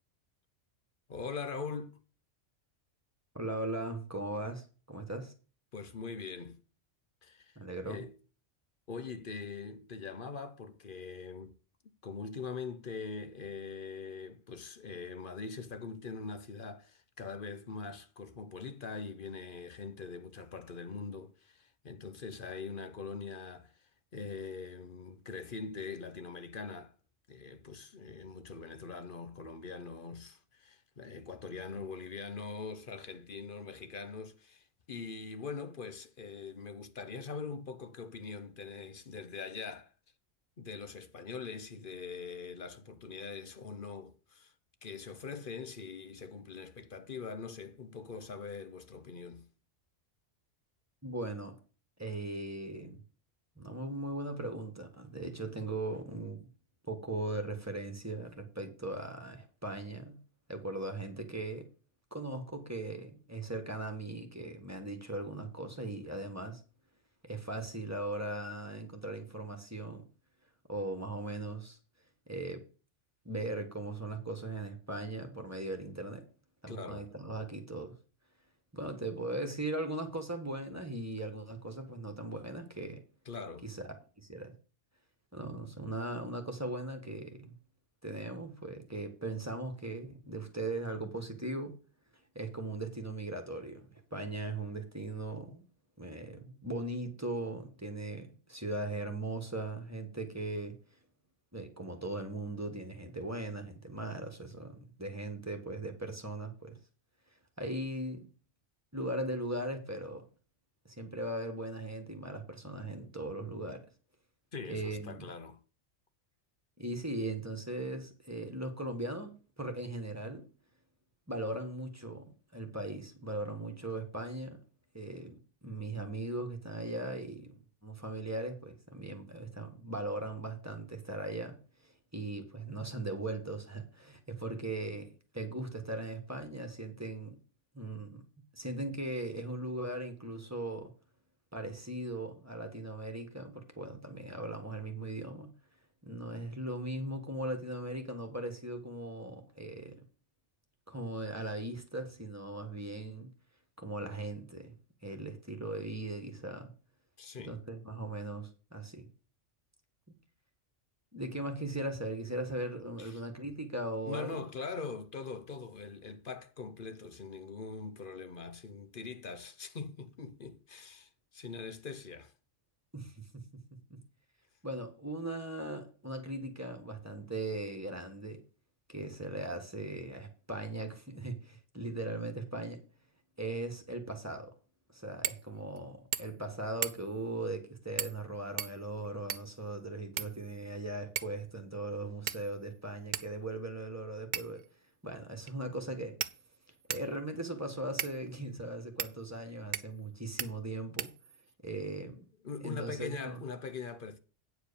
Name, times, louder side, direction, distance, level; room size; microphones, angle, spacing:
voice 1, 1.1-2.0 5.7-6.6 7.2-7.6 7.9-8.2 8.9-11.6 12.0-23.8 24.1-26.9 27.3-39.9 40.6-44.5 44.8-49.5 76.7-77.1 83.3-83.7 114.5-115.6 157.2-157.6 163.0-163.1 164.0-172.3 202.1-204.2, left 5 dB, 50° left, 1.0 m, -42 dB
voice 2, 3.3-5.3 7.5-8.0 51.0-51.5 52.0-53.0 53.6-56.5 56.9-60.2 60.5-61.7 62.1-66.6 67.2-70.1 70.7-71.8 72.3-72.6 73.2-76.3 76.6-78.0 78.7-83.0 83.6-83.9 84.3-84.5 85.3-87.5 88.0-91.8 92.3-95.6 96.0-100.8 101.5-106.8 107.6-108.3 108.9-110.2 110.8-113.8 114.6-115.3 116.8-120.5 121.3-124.6 124.9-131.6 132.1-137.4 137.7-138.2 138.5-140.9 141.5-145.5 146.0-150.0 150.9-153.3 153.8-154.7 155.0-156.7 157.4-159.1 161.1-164.4 172.9-173.4 173.9-174.0 174.6-178.4 178.9-182.8 183.4-184.5 184.9-194.6 195.0-196.2 196.9-201.1 201.6-202.3 202.6-203.4, right 2 dB, 15° right, 1.5 m, -39 dB
sound 1, 185.2-185.4 185.8-185.9 186.1-186.4 186.8-187.2 188.0-188.2 188.6-189.6 190.2-190.7 191.2-191.4 192.3-192.7 193.1-193.3 194.3-194.7 195.5-195.6 196.2-197.1 198.0-198.2 199.0-199.1 199.7-200.1 200.4-200.5 201.0-201.5, right 9 dB, 55° right, 0.5 m, -37 dB
9.2 x 4.7 x 6.9 m
omnidirectional pair, 1.3 m